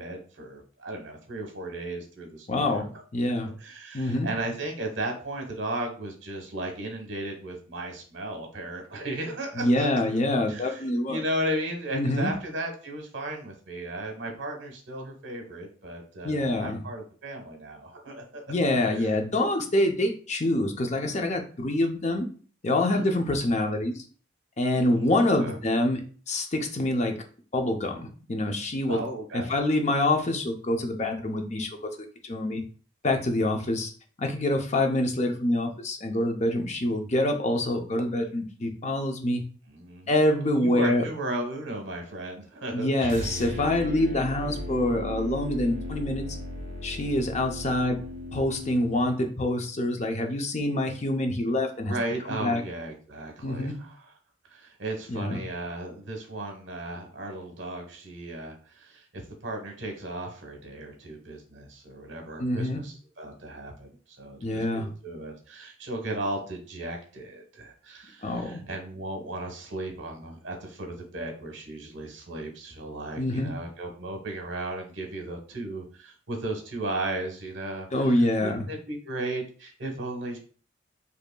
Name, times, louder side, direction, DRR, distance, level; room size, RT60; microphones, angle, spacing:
voice 1, 0.0-2.9 3.6-9.9 10.5-18.5 22.9-23.2 24.7-25.1 25.4-25.6 28.9-29.6 39.7-40.2 40.5-43.2 51.8-54.1 54.5-63.9 64.2-80.4, right 1 dB, 70° right, 2 dB, 1.1 m, -35 dB
voice 2, 2.5-3.5 3.9-4.3 9.5-11.2 11.9-12.3 16.2-16.8 18.5-22.3 22.6-24.0 24.6-26.0 26.3-27.2 27.5-29.0 29.3-32.6 33.0-33.9 34.2-39.4 40.1-41.1 42.7-46.3 46.8-48.0 48.3-52.0 52.3-52.6 53.4-53.8 55.1-55.4 62.4-62.8 64.4-64.9 68.2-68.6 73.2-73.5 77.9-78.7, left 1 dB, 35° left, 4 dB, 0.6 m, -26 dB
sound 1, 43.0-49.1, left 1 dB, 35° right, 0.8 m, -36 dB
5.1 x 2.8 x 2.2 m, 0.41 s
head